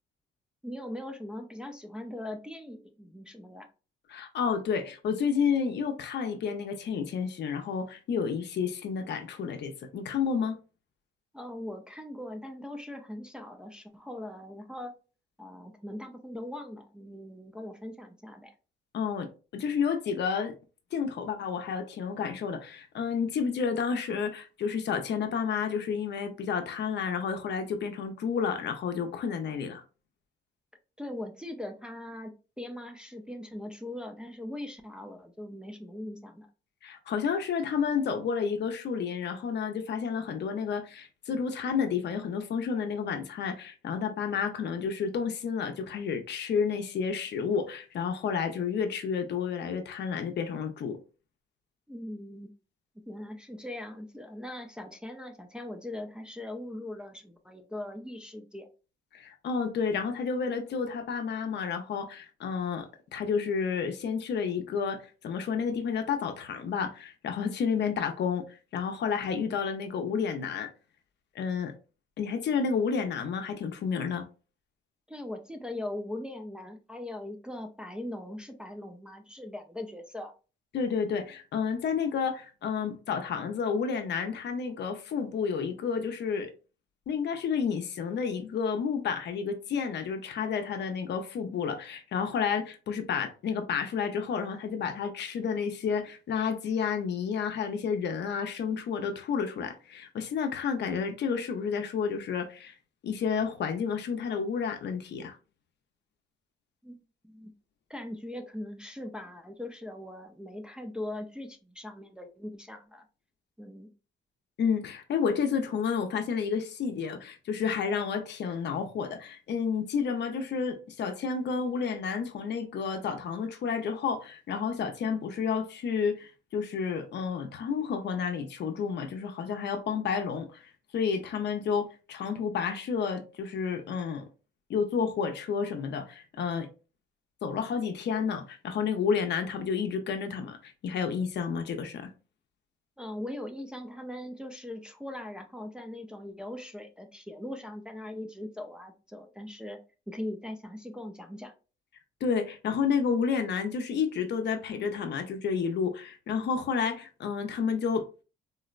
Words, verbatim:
你有没有什么比较喜欢的电影什么的？哦，对，我最近又看了一遍那个《千与千寻》，然后又有一些新的感触了。这次你看过吗？呃，我看过，但都是很小的时候了，然后呃，可能大部分都忘了。你跟我分享一下呗。嗯，就是有几个镜头吧，我还有挺有感受的。嗯，你记不记得当时就是小千的爸妈就是因为比较贪婪，然后后来就变成猪了，然后就困在那里了。对，我记得他爹妈是变成了猪了，但是为啥我就没什么印象了。好像是他们走过了一个树林，然后呢，就发现了很多那个自助餐的地方，有很多丰盛的那个晚餐。然后他爸妈可能就是动心了，就开始吃那些食物，然后后来就是越吃越多，越来越贪婪，就变成了猪。嗯，原来是这样子。那小千呢？小千我记得他是误入了什么一个异世界。哦，对，然后他就为了救他爸妈嘛，然后，嗯，他就是先去了一个怎么说那个地方叫大澡堂吧，然后去那边打工，然后后来还遇到了那个无脸男，嗯，你还记得那个无脸男吗？还挺出名的。对，我记得有无脸男，还有一个白龙，是白龙吗？就是两个角色。对对对，嗯，在那个嗯澡堂子，无脸男他那个腹部有一个就是那应该是个隐形的一个木板还是一个剑呢，就是插在他的那个腹部了。然后后来不是把那个拔出来之后，然后他就把他吃的那些垃圾呀、泥呀，还有那些人啊、牲畜啊都吐了出来。我现在看感觉这个是不是在说就是一些环境和生态的污染问题呀？感觉可能是吧，就是我没太多剧情上面的印象了。嗯，嗯，哎，我这次重温，我发现了一个细节，就是还让我挺恼火的。嗯，你记着吗？就是小千跟无脸男从那个澡堂子出来之后，然后小千不是要去，就是嗯汤姆婆婆那里求助嘛，就是好像还要帮白龙，所以他们就长途跋涉，就是嗯又坐火车什么的，嗯走了好几天呢。然后那个无脸男他不就一直跟着他们？你还有印象吗？这个事儿？嗯，我有印象，他们就是出来，然后在那种有水的铁路上，在那儿一直走啊走。但是你可以再详细跟我讲讲。对，然后那个无脸男就是一直都在陪着他嘛，就这一路。然后后来，嗯，他们就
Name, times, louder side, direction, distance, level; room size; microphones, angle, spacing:
voice 1, 0.6-3.7 11.3-14.9 15.4-18.5 31.0-36.5 51.9-52.5 53.1-58.7 75.1-80.3 106.8-107.0 107.2-107.5 107.9-113.0 113.6-113.9 143.0-149.8 150.1-151.5, left 1 dB, 5° right, 0.4 m, -40 dB
voice 2, 4.1-10.5 18.9-20.5 20.9-29.8 36.8-51.0 59.1-68.4 68.7-70.7 71.4-71.7 72.2-74.3 80.7-86.5 87.1-102.7 103.0-105.4 114.6-134.2 134.7-136.7 137.4-142.1 152.2-158.0, left 6 dB, 60° left, 0.6 m, -30 dB
3.8 x 2.0 x 2.4 m
cardioid pair, 90°, 20 cm